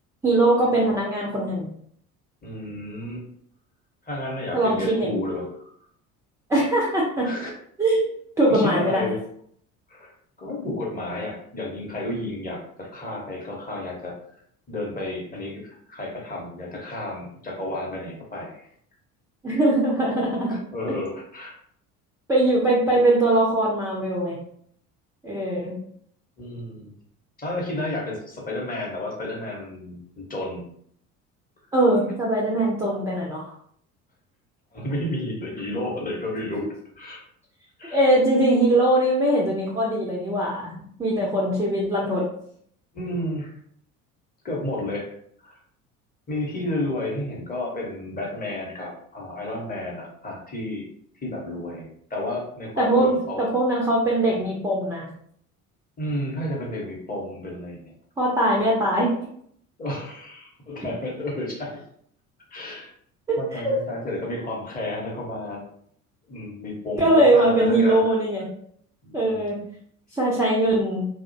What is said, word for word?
ฮีโร่ก็เป็นพนักงานคนหนึ่งอืมถ้างั้นน่ะอยากลเป็นเดดองคิดเห็น พูลเลย ถูกกฎคิหมายไปแล้วดว่าใครเป็นก็ไม่ถูกกฎหมายอ่ะอยากยิงใครก็ยิงอยากจะฆ่าใครก็ฆ่าอยากจะเดินไปอันนี้ใครก็ทำอยากจะข้ามจักรวาลไปไหนก็ไปเออไปอยู่ไปไปเป็นตัวละครมาเวลไหมเอออืมถ้าคิดนะอยากเป็นสไปเดอร์แมนแต่ว่าสไปเดอร์แมนมันจนเออสไปเดอร์แมนจนไปหน่อยเนาะไม่มีแต่ฮีโร่อะไรก็ไม่รู้เออจริงๆฮีโร่นี่ไม่เห็นจะมีข้อดีเลยนี่หว่ามีแต่คนชีวิตรันทดอืมเกือบหมดเลย มีที่รวยๆที่เห็นก็เป็นแบทแมนกับไอรอนแมนอะอ่ะที่ที่แบบรวยแต่ว่าในความรแต่พวกวยของเขาแต่พวกนั้นเขาเป็นเด็กมีปมนะอืมถ้าจะเป็นเด็กมีปมเป็นอะไรเนี่ย พ่อตายแม่ตาย แทนเออใช่ก็ตายตายเสร็จก็มีความแค้นแล้วก็มาอืมมีปมก็เลยมาเป็นฮีโร่ฆ่ากันนี่ไงเออใช้ใช้เงิน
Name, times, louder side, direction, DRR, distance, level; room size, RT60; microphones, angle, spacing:
voice 1, 0.2-1.7 4.5-5.1 6.5-7.3 7.8-8.0 8.4-9.0 19.4-20.5 22.3-24.4 25.2-25.7 31.7-33.4 37.9-40.7 41.0-42.2 52.8-55.1 58.2-59.1 63.3-63.7 67.0-68.5 69.1-69.6 70.1-71.1, right 1 dB, 5° right, -4 dB, 0.4 m, -21 dB
voice 2, 2.4-3.2 4.0-5.8 7.2-7.5 8.5-9.2 9.9-14.1 14.7-18.7 20.5-21.5 26.4-26.9 27.4-30.7 34.7-37.2 37.8-38.0 42.9-43.6 44.4-45.1 45.4-45.6 46.3-50.8 51.2-53.4 56.0-57.9 59.8-61.8 62.5-62.9 63.4-65.6 66.3-68.0 69.0-69.5, left 1 dB, 20° left, -1 dB, 0.8 m, -31 dB
2.4 x 2.0 x 2.6 m, 0.64 s
figure-of-eight pair, 60°, 45 cm